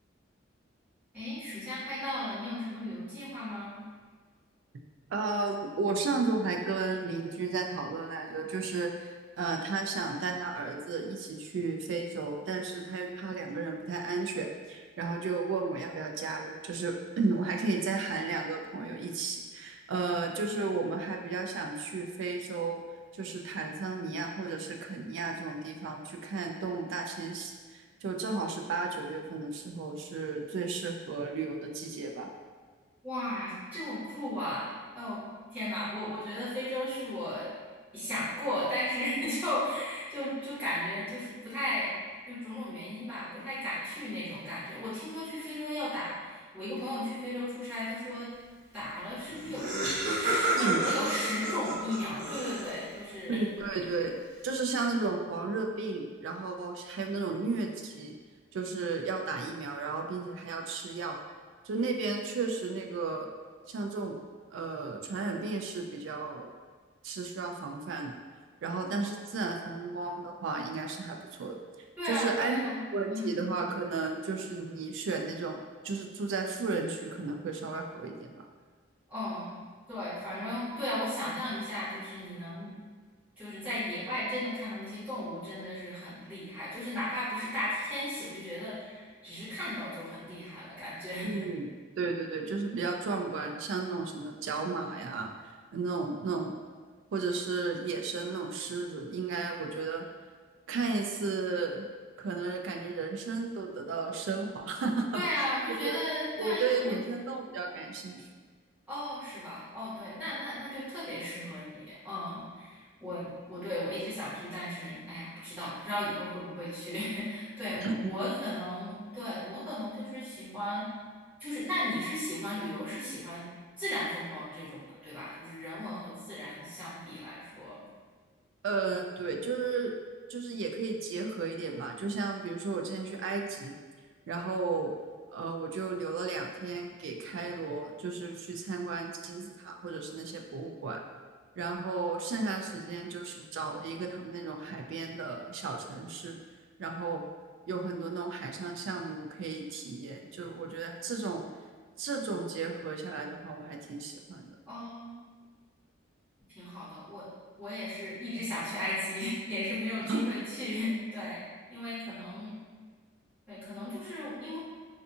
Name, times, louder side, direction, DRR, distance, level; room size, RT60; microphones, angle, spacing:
voice 1, 1.1-3.7 33.0-35.2 35.5-37.5 37.9-41.9 42.2-48.3 48.7-49.7 50.1-53.4 72.0-72.8 73.1-73.4 79.1-79.5 79.9-82.7 83.4-91.5 105.1-106.9 108.9-120.8 121.4-123.5 123.8-127.8 154.7-155.2 156.5-157.3 157.6-161.4 161.7-162.5 163.5-164.6, left 1 dB, 10° right, -14 dB, 1.2 m, -36 dB
voice 2, 5.1-22.8 23.1-32.3 50.6-50.9 53.3-54.2 54.4-58.2 58.5-61.2 61.6-63.3 63.7-64.2 64.5-66.5 67.0-68.1 68.6-71.6 72.1-72.6 72.9-78.4 91.2-91.7 92.0-96.5 97.1-100.0 100.7-101.9 102.2-105.2 105.7-105.9 106.4-108.3 117.8-117.9 128.6-129.9 130.3-133.7 134.3-134.9 135.3-141.0 141.6-146.4 146.8-147.2 147.7-151.5 152.0-154.6 160.0-160.3, right 4 dB, 75° right, 3 dB, 0.3 m, -34 dB
Laughter, 49.0-49.1 49.3-52.9, right 1 dB, 40° right, 0.6 m, -31 dB
2.6 x 2.6 x 2.3 m, 1.5 s
head